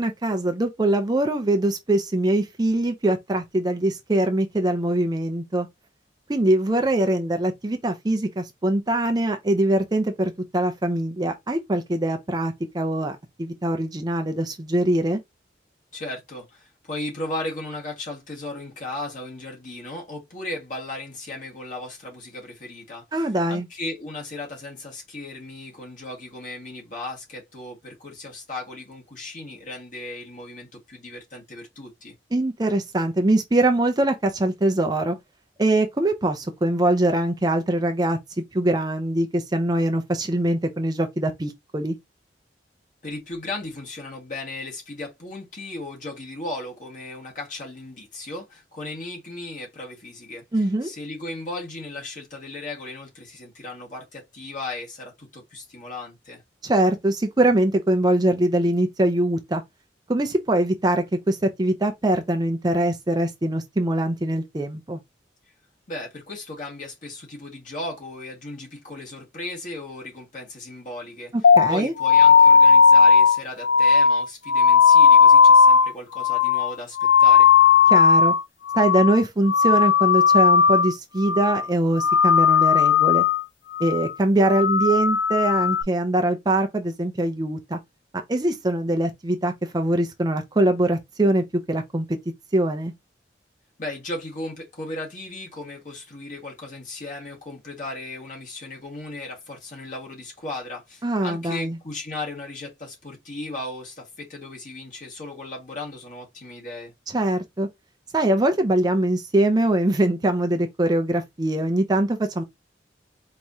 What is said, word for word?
A casa dopo lavoro vedo spesso i miei figli più attratti dagli schermi che dal movimento, quindi vorrei rendere l'attività fisica spontanea e divertente per tutta la famiglia. Hai qualche idea pratica o attività originale da suggerire? Certo, puoi provare con una caccia al tesoro in casa o in giardino, oppure ballare insieme con la vostra musica preferita. Ah, dai, Anche una serata senza schermi, con giochi come mini basket o percorsi a ostacoli con cuscini, rende il movimento più divertente per tutti. interessante, mi ispira molto la caccia al tesoro. E come posso coinvolgere anche altri ragazzi più grandi che si annoiano facilmente con i giochi da piccoli? Per i più grandi funzionano bene le sfide a punti o giochi di ruolo, come una caccia all'indizio, con enigmi e prove fisiche. Mhm. Se li coinvolgi nella scelta delle regole, inoltre si sentiranno parte attiva e sarà tutto più stimolante. Certo, sicuramente coinvolgerli dall'inizio aiuta. Come si può evitare che queste attività perdano interesse e restino stimolanti nel tempo? Beh, per questo cambia spesso tipo di gioco e aggiungi piccole sorprese o ricompense simboliche. Poi Okay, puoi anche organizzare serate a tema o sfide mensili, così c'è sempre qualcosa di nuovo da aspettare. chiaro. Sai, da noi funziona quando c'è un po' di sfida e o si cambiano le regole. E cambiare ambiente, anche andare al parco, ad esempio, aiuta. Ma esistono delle attività che favoriscono la collaborazione più che la competizione? Beh, i giochi comp- cooperativi, come costruire qualcosa insieme o completare una missione comune, rafforzano il lavoro di squadra. Ah, Anche dai. cucinare una ricetta sportiva o staffette dove si vince solo collaborando sono ottime idee. Certo. Sai, a volte balliamo insieme o inventiamo delle coreografie, ogni tanto facciamo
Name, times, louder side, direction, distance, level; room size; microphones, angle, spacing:
voice 1, 0.0-5.7 6.3-15.2 23.1-23.7 32.3-35.2 35.6-38.2 38.5-42.0 50.5-50.9 56.6-59.6 60.1-65.0 71.6-71.9 77.9-78.3 78.7-83.2 83.8-87.8 88.3-92.2 92.5-92.9 101.0-101.8 107.1-107.7 108.1-112.4, right 1 dB, 20° right, 0.5 m, -22 dB
voice 2, 15.9-32.1 43.0-56.4 65.9-71.3 71.7-77.5 93.8-106.9, left 2 dB, 45° left, 1.7 m, -36 dB
sound 1, 71.4-78.4 78.7-79.2 79.5-80.9 81.2-81.7 82.0-83.4 83.8-84.1 84.5-85.8, left 6 dB, 85° left, 0.4 m, -16 dB
4.6 x 3.0 x 2.7 m
head